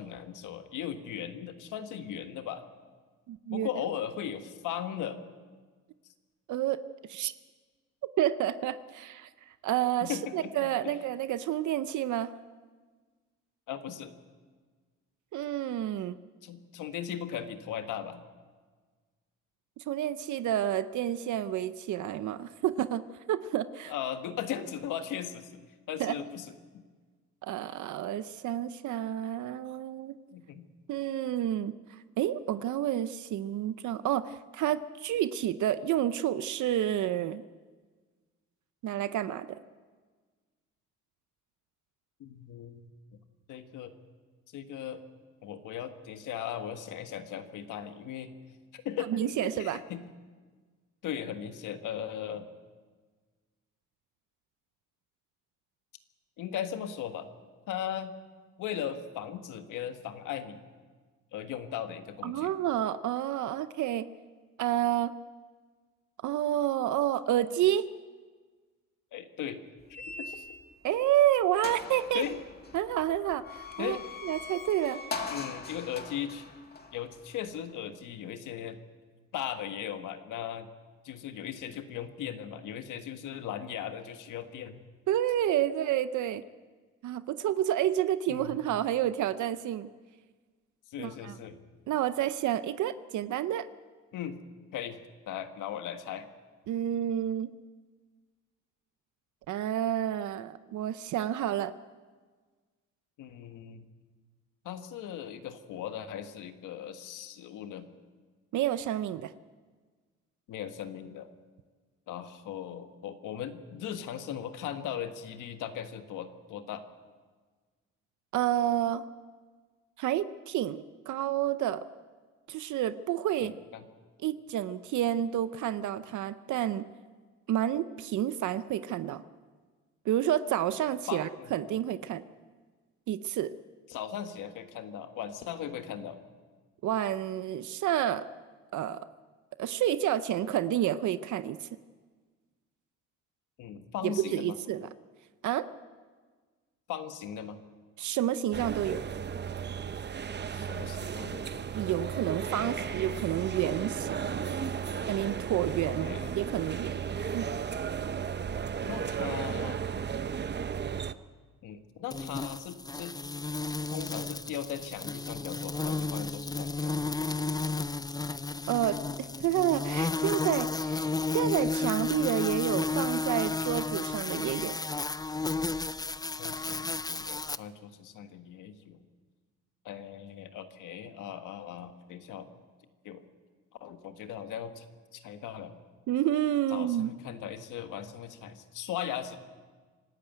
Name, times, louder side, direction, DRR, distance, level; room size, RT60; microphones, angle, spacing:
voice 1, 0.0-2.6 3.5-5.2 10.0-10.9 13.7-14.1 16.4-18.2 23.9-25.6 25.9-26.8 30.3-30.6 42.2-42.9 43.5-44.0 44.5-45.0 45.4-48.3 48.7-49.3 49.6-50.0 51.0-52.5 56.4-57.3 57.7-58.1 58.6-60.6 61.3-62.5 69.1-69.6 70.1-70.4 72.1-72.4 73.8-74.0 75.3-76.5 76.9-78.8 79.3-80.7 81.0-84.8 85.7-85.8 88.3-88.6 90.9-91.6 94.1-94.4 94.7-95.0 95.3-96.3 103.2-103.9 104.6-107.9 110.5-111.3 112.1-116.8 123.4-123.8 131.1-131.5 133.9-136.2 143.6-144.6 146.9-147.6 150.5-151.6 152.6-153.0 155.9-156.3 158.8-159.8 161.6-163.1 163.9-167.0 176.4-179.0 179.8-182.5 183.0-183.2 183.8-184.8 185.1-185.8 186.7-189.4, left 9 dB, 85° left, 8 dB, 1.6 m, -38 dB
voice 2, 3.3-3.7 6.5-6.8 7.1-7.3 8.2-9.3 9.6-12.3 15.3-16.1 19.8-23.9 26.0-26.1 27.4-30.2 30.9-31.7 32.2-37.4 38.8-39.5 49.1-49.8 62.2-64.1 64.6-65.1 66.2-67.9 70.8-72.2 72.7-74.0 74.2-75.0 85.1-86.4 87.0-89.9 91.0-91.3 91.9-93.7 96.7-97.5 99.5-101.7 108.5-109.3 118.3-119.0 120.0-120.8 121.1-121.8 122.5-123.5 124.2-126.8 127.5-129.2 130.1-132.2 133.1-133.5 136.8-138.2 138.7-139.0 139.6-141.7 144.0-144.9 145.4-145.7 148.0-149.0 151.7-154.3 155.1-157.0 157.3-157.5 168.7-174.8 186.1-187.1, right 12 dB, 75° right, 14 dB, 0.7 m, -29 dB
sound 1, 69.9-70.8 71.2-71.3 71.6-77.7, left 4 dB, 30° left, 2.4 m, -42 dB
sound 2, 148.5-161.1, right 7 dB, 35° right, 0.8 m, -34 dB
sound 3, 162.1-177.6, left 3 dB, 15° left, 0.5 m, -32 dB
25.5 x 12.5 x 9.2 m, 1.5 s
cardioid pair, 90°, 30 cm